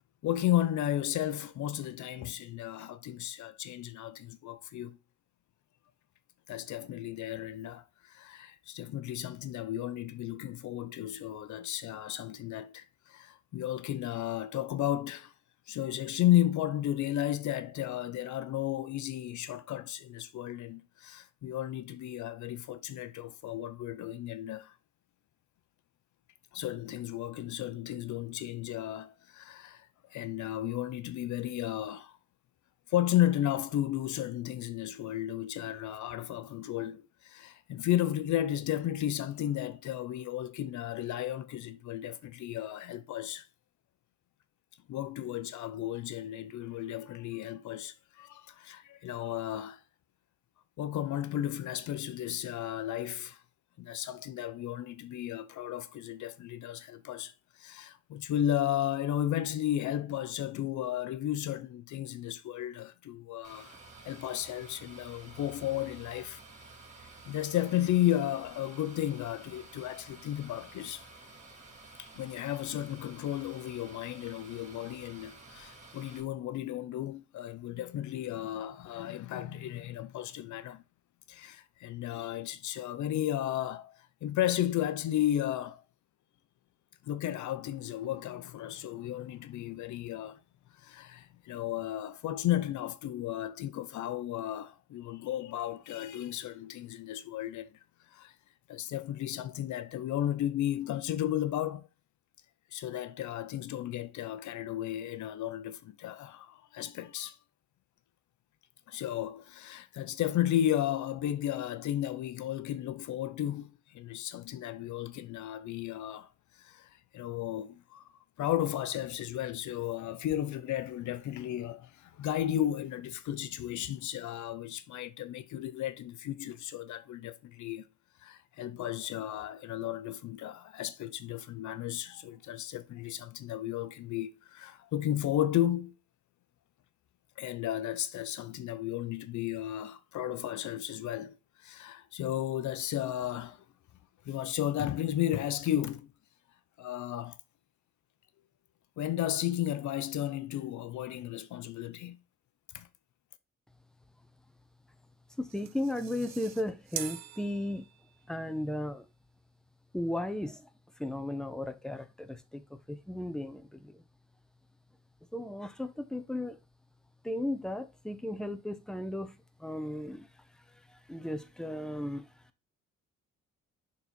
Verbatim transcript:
working on uh, yourself most of the times, and uh, how things uh, change and how things work for you. That's definitely there, and uh, it's definitely something that we all need to be looking forward to. So that's uh, something that we all can uh, talk about. So it's extremely important to realize that uh, there are no easy shortcuts in this world, and we all need to be uh, very fortunate of uh, what we're doing, and uh, certain things work and certain things don't change, uh, and uh, we all need to be very uh, fortunate enough to do certain things in this world which are uh, out of our control. And fear of regret is definitely something that uh, we all can uh, rely on, because it will definitely uh, help us work towards our goals, and it will, will definitely help us, you know, uh, work on multiple different aspects of this uh, life. And that's something that we all need to be uh, proud of, because it definitely does help us, which will, uh, you know, eventually help us uh, to uh, review certain things in this world, uh, to uh, help ourselves and uh, go forward in life. That's definitely uh, a good thing uh, to, to actually think about, because when you have a certain control over your mind and over your body, and what you do and what you don't do, uh, it will definitely uh, uh, impact in a, in a positive manner. And uh, it's, it's uh, very uh, impressive to actually uh, look at how things uh, work out for us. So we all need to be very uh, you know uh, fortunate enough to uh, think of how uh, we would go about uh, doing certain things in this world, and that's definitely something that we all need to be considerable about, so that uh, things don't get uh, carried away in a lot of different uh, aspects. So that's definitely uh, a big uh, thing that we all can look forward to, and it's something that we all can uh, be uh, you know proud of ourselves as well. So uh, fear of regret will definitely uh, guide you in uh, difficult situations, uh, which might uh, make you regret in the future. So that will definitely help us uh, in a lot of different uh, aspects in different manners. So that's definitely something that we all can be looking forward to, and uh, that's that's something that we all need to be uh, proud of ourselves as well. So that's uh, pretty much. So that brings me to ask you. Uh, when does seeking advice turn into avoiding responsibility? So, seeking advice is a healthy and uh, wise phenomena or a characteristic of a human being, I believe. So, most of the people think that seeking help is kind of um, just um,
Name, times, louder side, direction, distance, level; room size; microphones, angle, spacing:
voice 1, 0.2-5.0 6.5-15.3 15.7-24.7 26.5-32.2 32.9-43.5 44.9-49.8 50.8-53.4 53.8-57.3 57.6-63.8 64.0-66.4 67.3-71.1 72.0-80.8 81.3-85.8 87.0-90.4 90.8-97.7 98.1-98.3 98.7-101.9 102.7-107.4 108.9-116.3 116.6-118.0 118.4-127.9 128.2-135.9 137.4-141.4 141.6-143.6 144.3-146.1 146.8-147.4 149.0-152.2 152.7-152.9, left 12 dB, 75° left, 0.7 m, -33 dB
sound 1, 63.4-76.2, right 3 dB, 25° right, 2.4 m, -52 dB
sound 2, 155.3-158.3, right 10 dB, 60° right, 0.8 m, -43 dB
voice 2, 155.4-157.9 158.3-159.0 159.9-160.7 161.0-164.0 165.3-166.6 167.2-170.3 170.9-172.3, left 1 dB, ahead, 0.9 m, -35 dB
6.7 x 4.2 x 4.4 m
cardioid pair, 90°, 30 cm